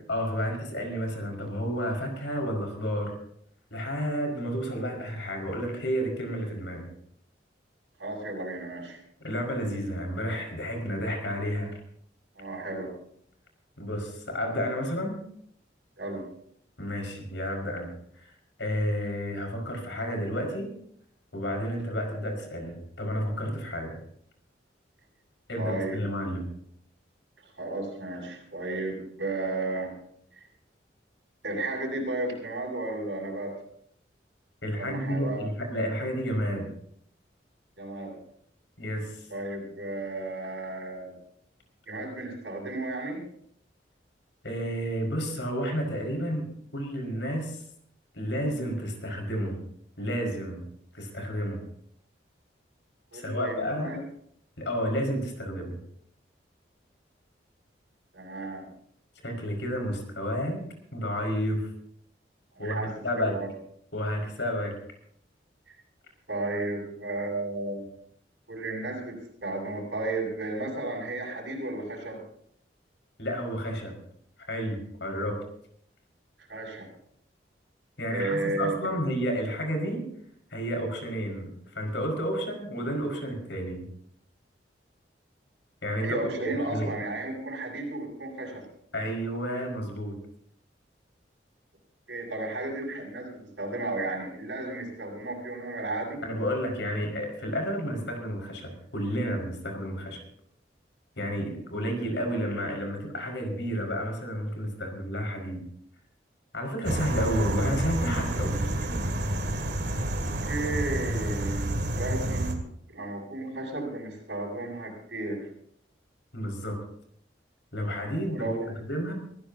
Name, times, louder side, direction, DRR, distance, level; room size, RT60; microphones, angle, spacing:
voice 1, 0.1-3.1 3.7-6.9 9.2-11.7 13.8-15.2 16.8-18.3 18.6-20.7 21.3-24.0 25.5-26.5 34.6-36.7 38.8-39.3 44.4-47.6 48.1-49.6 50.0-50.7 50.9-51.6 53.1-53.9 54.6-55.8 59.2-60.6 60.9-61.7 62.6-63.4 63.9-64.7 73.2-74.0 74.5-75.4 78.0-80.1 80.5-83.9 85.8-86.9 88.9-90.2 96.2-100.2 101.2-105.6 106.5-109.0 116.3-116.8 117.7-118.5 118.8-119.1, equal, 85° left, 3 dB, 5.2 m, -31 dB
voice 2, 8.0-9.0 12.3-12.9 16.0-16.2 25.6-26.0 27.6-29.9 30.3-30.4 31.4-33.5 34.8-35.4 37.8-38.2 39.3-41.1 41.9-43.2 53.1-54.0 58.1-58.7 62.5-63.5 65.7-65.8 66.3-67.9 68.5-72.2 76.4-76.9 78.1-78.7 86.0-88.6 92.1-96.2 110.4-112.6 112.9-115.5 118.3-118.7, right 2 dB, 80° right, 0 dB, 6.8 m, -33 dB
sound 1, 106.8-112.5, right 1 dB, 65° right, 2.4 m, -29 dB
24.5 x 15.5 x 2.8 m, 0.67 s
head